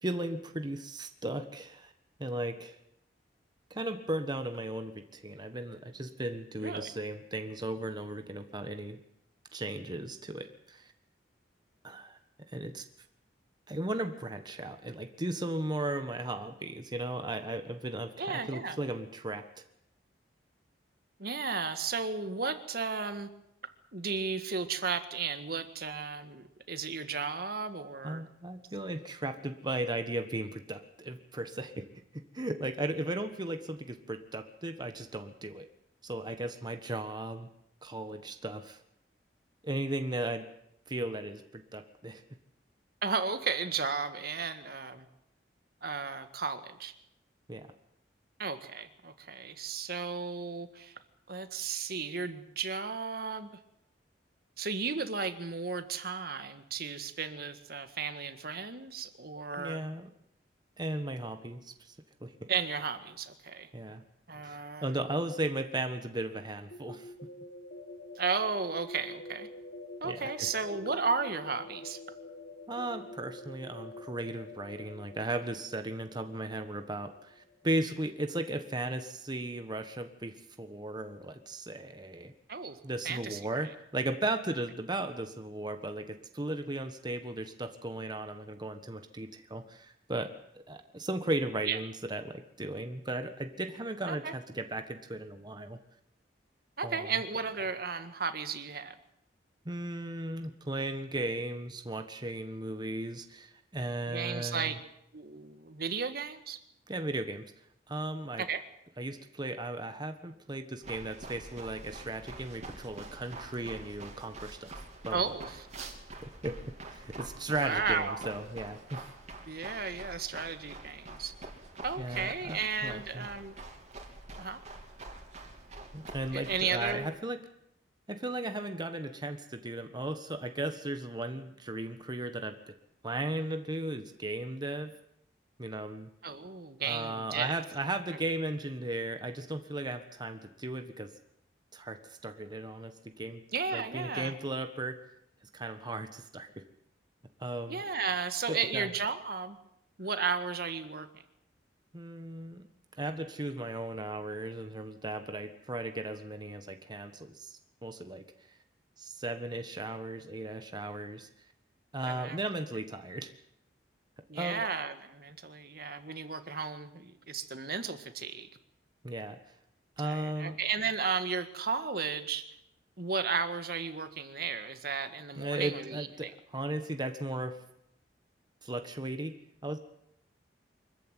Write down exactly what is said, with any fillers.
Feeling pretty stuck and like kind of burnt down in my own routine. I've been I just been doing the Really? same things over and over again without any changes to it. And it's I want to branch out and like do some more of my hobbies, you know? I, I I've been I've, I Yeah, feel, yeah. feel like I'm trapped. Yeah. So what um do you feel trapped in? What um is it your job Uh, or I feel like trapped by the idea of being productive per se. Like I, don't- if I don't feel like something is productive, I just don't do it. So I guess my job, college stuff, anything that I feel that is productive. oh okay, job and um uh college. Yeah. Okay, okay. So let's see. Your job. So you would like more time to spend with uh, family and friends or Yeah. And my hobbies specifically. and your hobbies, okay. Yeah. Although Um I would say my family's a bit of a handful. Oh, okay, okay. Yeah. Okay, so what are your hobbies? Uh, personally, um, creative writing, like I have this setting on top of my head where about basically it's like a fantasy Russia before, let's say, Oh, the Civil fantasy War, writing. like about to the about the Civil War, but like it's politically unstable. There's stuff going on. I'm not gonna go into too much detail, but uh, some creative Yeah. writings that I like doing. But I, I did haven't gotten a Okay. chance to get back into it in a while. Okay. Um, And what other um hobbies do you have? hmm, playing games, watching movies, Games like and mm, video games? yeah, video games. Um, I Okay. I used to play. I, I haven't played this game that's basically like a strategy game where you control a country and you conquer stuff. But Oh, it's a strategy game, wow. so yeah, Yeah, yeah, strategy games. yeah, Okay. I And like them. um uh-huh. And A- like Any I, I other? feel like I feel like I haven't gotten a chance to do them. Also, I guess there's one dream career that I've been planning to do is game dev. You know, Oh, game Uh, I dev. have I have the game engine there. I just don't feel like I have time to do it because it's hard to start it in honestly. Game Yeah, like being a game yeah. developer is kind of hard to start. Um, Yeah. So but at your yeah, job, what hours are you working? hmm, I have to choose my own hours in terms of that, but I try to get as many as I can. So it's mostly like seven-ish hours, eight-ish hours. Seven Um, then I'm hours. mentally tired. Um, Yeah, mentally, yeah. When you work at home, it's the mental fatigue. yeah. Tired. Um, Okay. And then um your college, what hours are you working there? Is that in the morning or the it, it evening? honestly that's more fluctuating. I was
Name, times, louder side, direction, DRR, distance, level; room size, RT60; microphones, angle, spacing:
voice 1, 0.0-1.9 2.2-2.8 3.7-9.0 9.5-10.9 11.8-12.2 12.5-12.8 13.7-19.5 28.0-31.9 32.3-35.7 36.0-37.5 37.8-38.8 39.6-40.5 40.9-42.2 47.5-47.7 59.6-60.1 60.8-61.9 62.2-62.5 63.7-64.0 64.4-67.1 70.0-70.3 72.7-82.3 82.8-90.4 90.7-95.8 96.8-97.1 99.6-104.8 106.9-107.5 107.9-108.4 109.0-115.2 116.2-119.0 122.0-122.6 122.8-123.3 125.9-127.4 128.1-132.6 133.0-134.9 135.6-136.1 136.8-141.1 141.7-143.4 143.7-145.0 145.4-146.6 147.4-147.8 148.5-148.9 151.9-152.6 153.0-158.5 159.0-161.3 161.9-163.3 164.3-164.6 169.0-169.5 170.0-170.6 175.3-177.6 178.6-179.8, right 1 dB, 25° right, 7 dB, 1.4 m, -36 dB
voice 2, 6.6-6.9 18.2-18.8 21.2-23.3 23.9-28.2 43.0-45.1 45.8-46.9 48.4-51.0 51.3-53.5 54.6-59.8 62.5-63.7 64.3-65.0 68.2-69.5 70.0-72.0 82.5-82.8 83.0-83.7 91.7-91.8 94.1-94.3 96.8-99.0 104.1-104.8 105.1-106.6 108.4-108.6 115.1-115.9 117.4-118.3 119.5-121.3 121.8-123.6 124.4-124.6 126.3-127.1 136.2-137.6 143.5-144.3 147.7-149.6 150.0-151.2 162.1-162.4 164.3-168.5 170.0-172.5 173.0-176.3, right 5 dB, 60° right, 10 dB, 1.8 m, -34 dB
sound 1, 66.7-78.4, left 2 dB, 85° left, 1.5 m, -47 dB
sound 2, 110.8-126.9, right 2 dB, 40° right, 3.3 m, -46 dB
24.5 x 14.5 x 9.2 m, 0.78 s
head